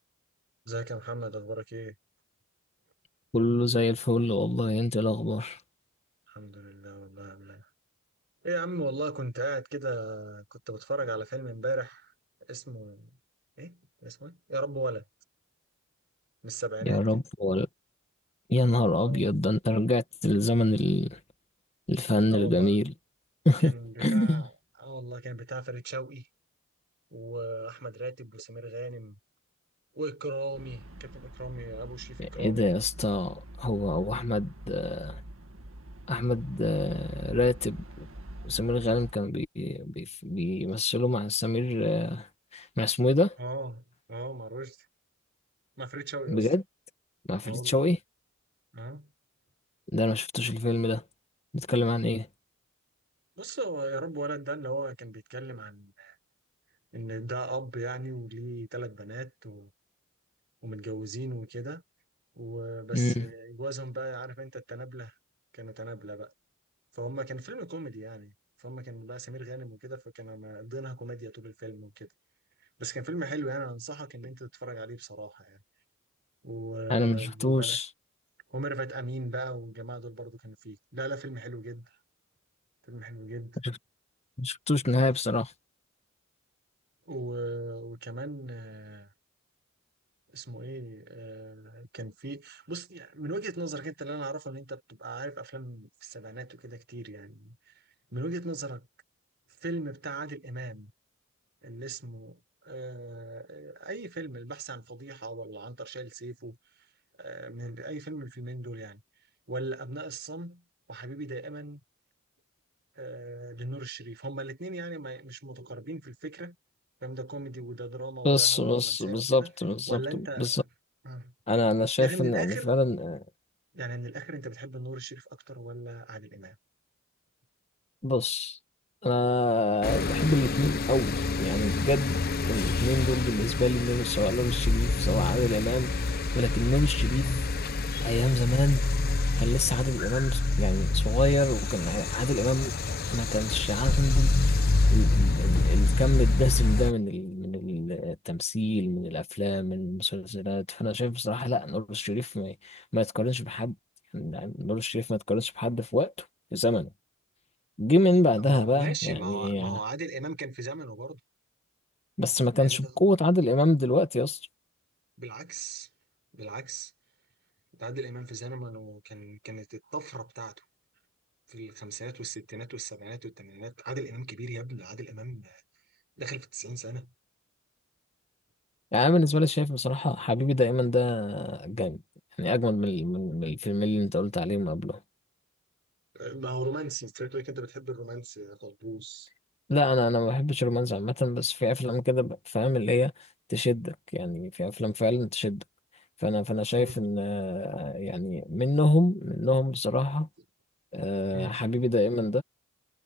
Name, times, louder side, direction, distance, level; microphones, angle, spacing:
voice 1, 0.7-2.0 6.3-7.7 8.4-12.1 12.5-13.1 13.6-15.0 16.4-17.2 19.0-19.3 22.3-22.8 23.6-24.5 24.8-26.3 27.1-29.2 30.0-32.6 43.4-44.8 45.8-46.5 47.4-47.9 48.7-49.1 53.4-56.2 56.9-59.7 60.6-61.8 62.4-65.1 65.5-66.3 66.9-68.3 68.6-72.1 72.8-75.6 76.4-77.8 78.5-81.9 82.9-83.6 87.1-89.1 90.3-97.6 98.1-98.9 99.6-100.9 101.6-106.6 107.2-109.0 109.5-111.8 113.0-116.6 117.0-119.5 119.9-120.6 121.0-121.3 122.0-122.7 123.7-126.6 158.4-161.2 162.6-162.8 165.2-165.9 166.3-166.9 167.7-170.6 171.5-175.6 176.2-177.1 186.1-189.3 196.7-197.0 201.3-201.6, right 2 dB, 55° right, 5.2 m, -37 dB
voice 2, 3.3-5.6 16.9-17.7 18.5-21.2 21.9-22.9 23.4-23.7 24.0-24.4 32.2-35.2 36.1-38.1 38.4-43.4 46.3-46.6 47.3-48.0 49.9-51.0 51.5-52.3 62.9-63.3 76.9-77.9 83.6-83.8 84.4-85.5 118.2-120.6 121.5-123.2 128.0-128.6 129.0-132.2 132.4-137.4 138.0-138.9 139.4-142.7 143.1-144.6 144.9-153.7 154.1-156.3 156.5-156.9 157.8-159.8 162.2-164.4 178.9-182.0 182.4-185.0 189.7-193.1 193.5-195.6 196.2-200.3 200.9-202.4, left 2 dB, 30° left, 1.6 m, -27 dB
sound 1, 30.5-39.1, right 1 dB, 75° right, 2.0 m, -44 dB
sound 2, 129.8-146.9, left 2 dB, 50° left, 0.8 m, -26 dB
head